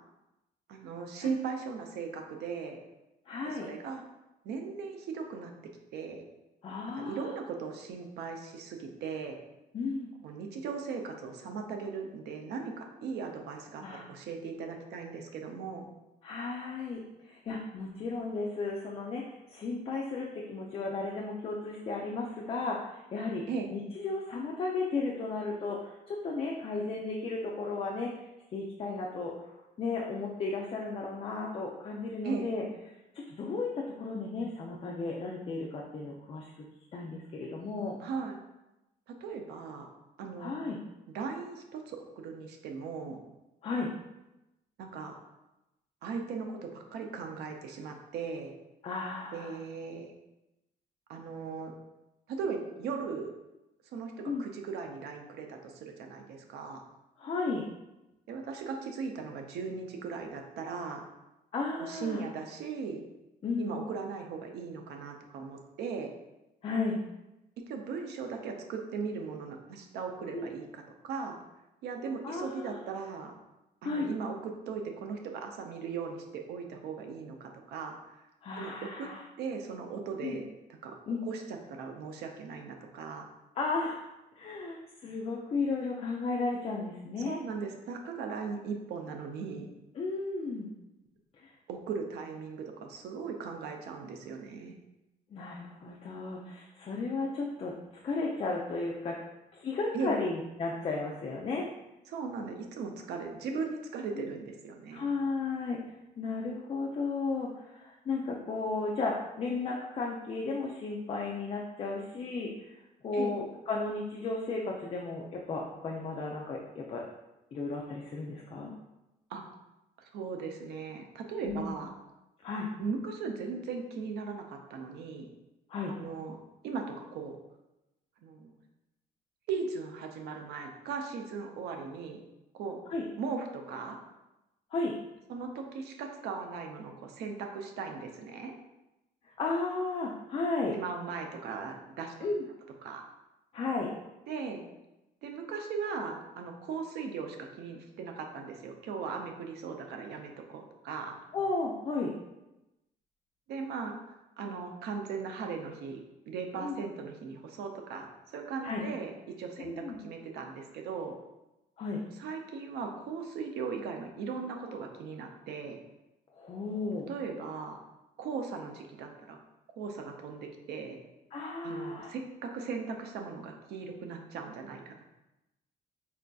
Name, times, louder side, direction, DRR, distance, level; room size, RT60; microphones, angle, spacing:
voice 1, 0.7-2.8 3.4-4.0 4.4-5.5 5.9-6.2 6.9-9.4 10.2-15.9 23.5-23.7 32.2-32.5 38.0-38.4 39.2-39.9 40.2-40.5 41.1-43.2 44.8-45.2 46.0-48.5 49.3-50.1 51.1-51.7 52.3-53.3 53.9-56.8 58.3-61.0 61.8-63.0 63.6-66.1 67.7-71.4 71.8-73.3 73.8-77.9 78.6-79.1 79.4-80.4 80.8-81.0 81.2-83.3 87.3-89.7 91.7-94.7 99.9-100.2 102.1-105.1 113.1-113.3 119.3-119.5 120.0-121.9 122.8-125.3 125.9-126.4 126.6-127.3 128.2-128.5 129.5-132.2 132.5-132.8 133.2-134.0 135.3-138.5 140.7-142.1 142.8-143.1 144.3-144.6 145.2-151.2 153.5-156.0 156.3-159.1 159.4-161.1 162.2-165.8 167.1-167.8 168.2-169.4 169.8-171.0 171.6-175.1, right 5 dB, 85° right, 4 dB, 0.5 m, -38 dB
voice 2, 3.3-3.7 6.6-7.3 9.7-10.1 13.8-14.0 16.2-23.4 23.7-28.1 28.5-29.3 29.8-32.6 33.2-36.7 36.9-38.0 40.4-40.8 43.6-43.9 48.8-49.6 54.2-54.5 57.2-57.7 61.5-62.2 63.4-63.8 66.6-67.0 70.3-70.5 72.2-72.7 73.8-74.1 78.4-79.2 80.2-80.4 81.1-81.3 83.6-84.0 84.4-87.4 90.0-90.7 91.4-91.5 95.3-97.7 98.0-99.2 99.5-101.7 103.5-103.7 104.2-104.3 104.9-105.8 106.2-112.8 113.0-117.0 117.5-118.7 121.4-121.7 122.4-122.7 125.7-125.9 132.9-133.1 134.7-134.9 139.4-140.8 142.2-142.4 143.5-143.9 151.3-152.1 156.6-156.8 158.6-158.8 159.6-160.0 161.8-162.0 166.3-167.1 171.3-172.1, left 3 dB, 35° left, -1 dB, 0.4 m, -34 dB
4.3 x 2.5 x 2.2 m, 0.96 s
cardioid pair, 100°, 17 cm